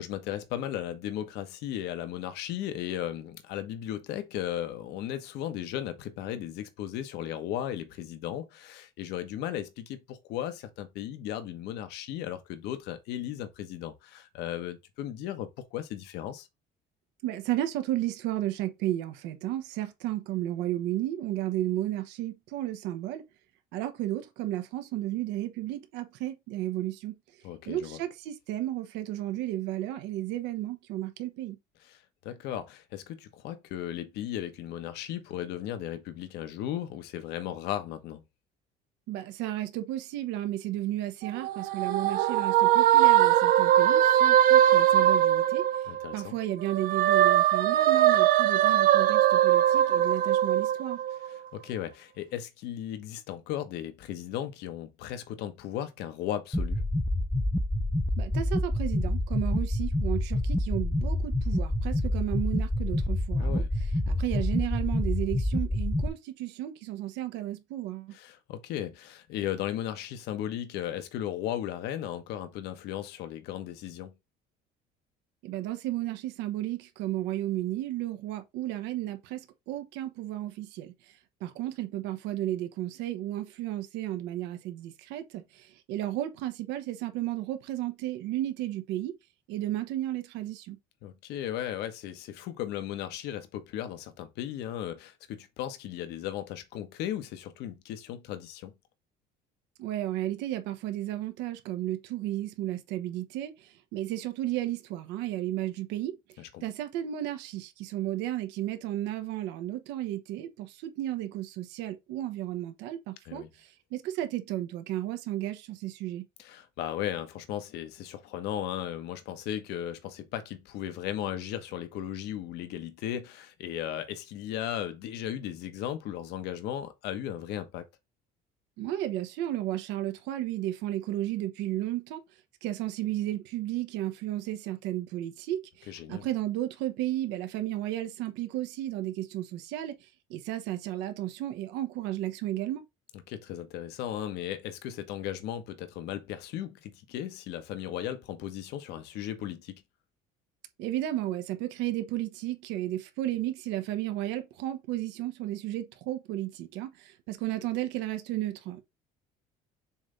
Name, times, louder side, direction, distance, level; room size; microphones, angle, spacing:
voice 1, 0.0-16.5 27.4-28.0 31.8-38.2 45.9-46.4 51.2-56.8 63.4-63.7 68.1-74.1 91.0-98.7 106.4-106.6 113.2-113.5 116.4-127.8 135.9-136.3 143.3-149.8, left 11 dB, 70° left, 1.2 m, -36 dB
voice 2, 17.2-23.2 23.7-27.1 27.7-31.6 39.1-45.6 46.1-51.0 58.2-63.6 64.1-68.1 75.4-79.4 79.7-80.9 81.4-89.1 89.5-90.8 99.8-106.2 106.6-116.2 128.8-132.2 132.6-139.9 140.3-142.8 150.8-158.8, right 14 dB, 85° right, 1.3 m, -33 dB
sound 1, 41.2-46.2 46.6-51.4, right 12 dB, 55° right, 0.6 m, -21 dB
sound 2, 56.5-66.1, left 1 dB, 5° left, 0.6 m, -27 dB
7.2 x 3.3 x 3.9 m
cardioid pair, 155°, 18 cm